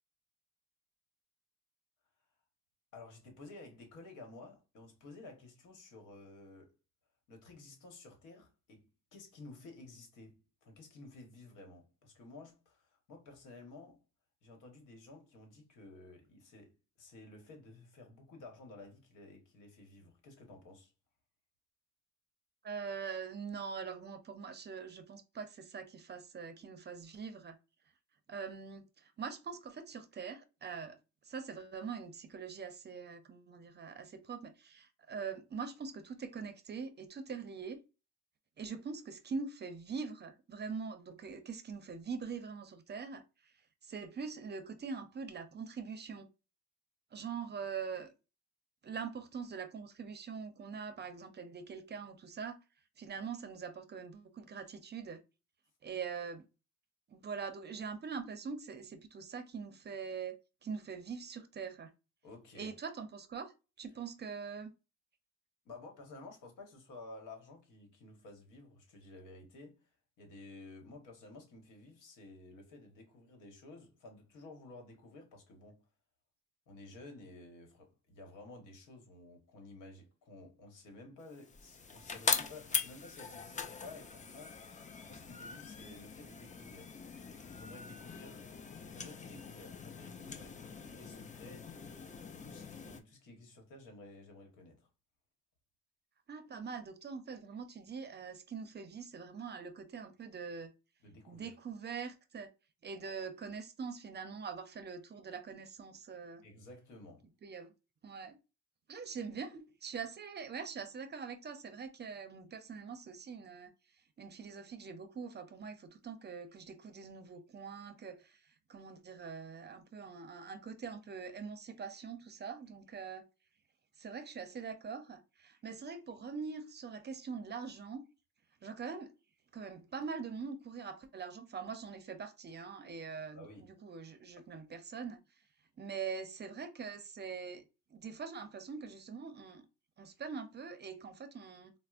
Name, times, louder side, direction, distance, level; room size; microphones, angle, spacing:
voice 1, 2.9-6.7 7.3-14.0 14.4-20.9 62.2-62.8 65.6-69.9 70.2-75.8 76.7-86.9 87.5-88.4 88.9-92.0 92.4-94.9 101.0-101.5 106.4-107.3 133.3-133.7, left 2 dB, 85° left, 1.2 m, -53 dB
voice 2, 22.6-27.6 28.3-31.0 31.2-37.8 38.6-43.2 43.8-46.3 47.1-48.1 48.8-52.6 53.0-55.2 55.8-56.4 57.1-61.9 62.6-63.5 63.8-64.7 96.3-100.7 101.3-102.5 102.8-106.4 107.4-107.7 108.0-108.4 108.9-113.7 114.2-118.4 118.7-123.3 124.0-128.0 128.6-129.1 129.5-135.2 135.8-139.7 140.0-141.7, right 5 dB, 35° right, 0.5 m, -43 dB
sound 1, 81.3-93.0, left 5 dB, 25° left, 0.4 m, -41 dB
4.2 x 2.0 x 2.4 m
cardioid pair, 90°, 30 cm